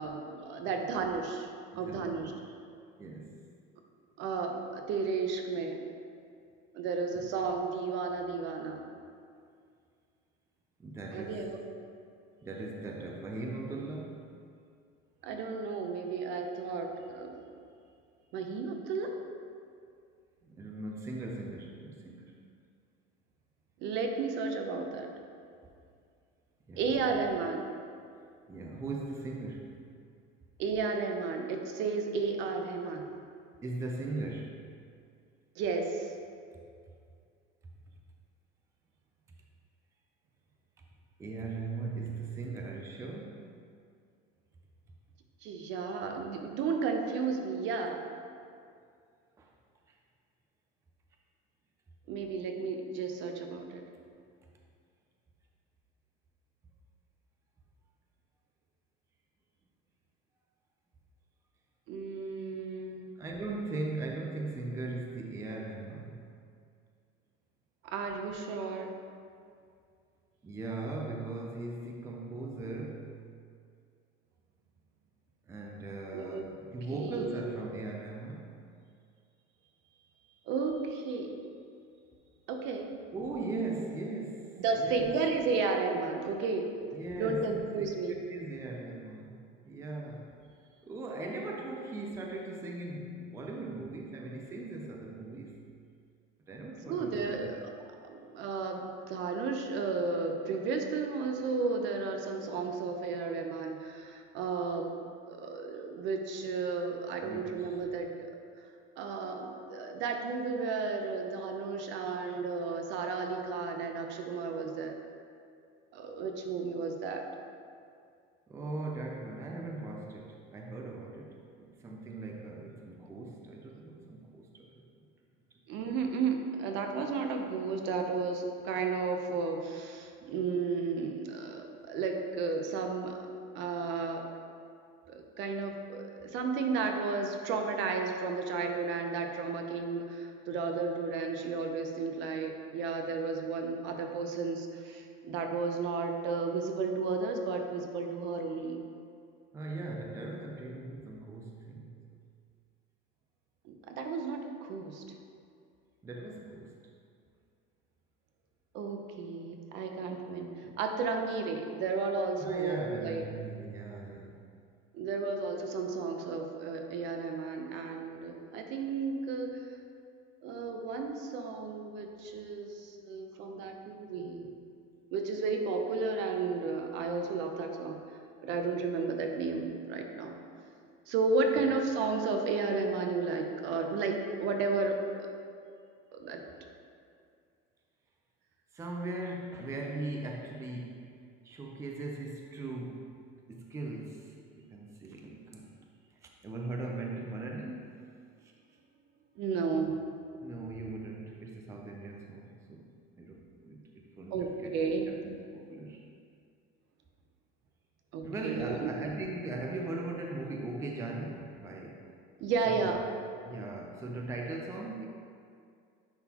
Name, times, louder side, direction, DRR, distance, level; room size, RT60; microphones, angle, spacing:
voice 1, 0.0-1.5 1.7-2.3 4.2-5.8 6.7-8.9 11.1-11.6 15.2-17.4 18.3-19.2 23.8-25.1 26.8-27.6 30.6-33.1 35.6-36.1 45.4-48.0 52.1-53.8 61.9-63.1 67.8-68.9 76.1-76.4 76.9-77.5 80.5-81.4 82.5-82.9 84.6-86.7 87.2-88.2 96.9-97.7 98.0-104.9 105.3-108.3 109.0-114.9 115.9-117.3 125.7-133.2 133.5-134.3 135.1-148.8 153.6-155.0 158.7-163.2 164.9-169.7 170.4-174.5 175.1-178.0 178.4-180.4 181.1-185.0 186.1-186.4 199.4-200.0 204.3-205.1 208.1-208.9 212.4-213.0, right 4 dB, 60° right, 4 dB, 0.7 m, -33 dB
voice 2, 1.8-2.3 3.0-3.3 7.1-7.3 10.8-11.5 12.4-14.3 20.4-22.3 26.7-27.2 28.5-29.8 33.6-34.6 41.2-43.5 49.4-49.5 49.9-50.0 63.2-66.2 70.4-73.2 75.5-78.6 83.1-85.1 86.9-87.5 87.8-87.9 88.3-90.3 90.8-95.6 96.5-97.5 107.2-107.8 118.5-124.8 149.5-152.2 156.0-156.7 162.4-164.5 188.7-191.2 191.4-193.1 193.5-195.7 196.2-198.0 198.4-198.5 200.4-202.9 203.2-204.8 205.1-206.0 208.2-212.0 212.6-212.9 213.4-215.0, right 2 dB, 15° right, 0 dB, 0.4 m, -39 dB
9.7 x 3.9 x 2.9 m, 2.3 s
cardioid pair, 150°, 21 cm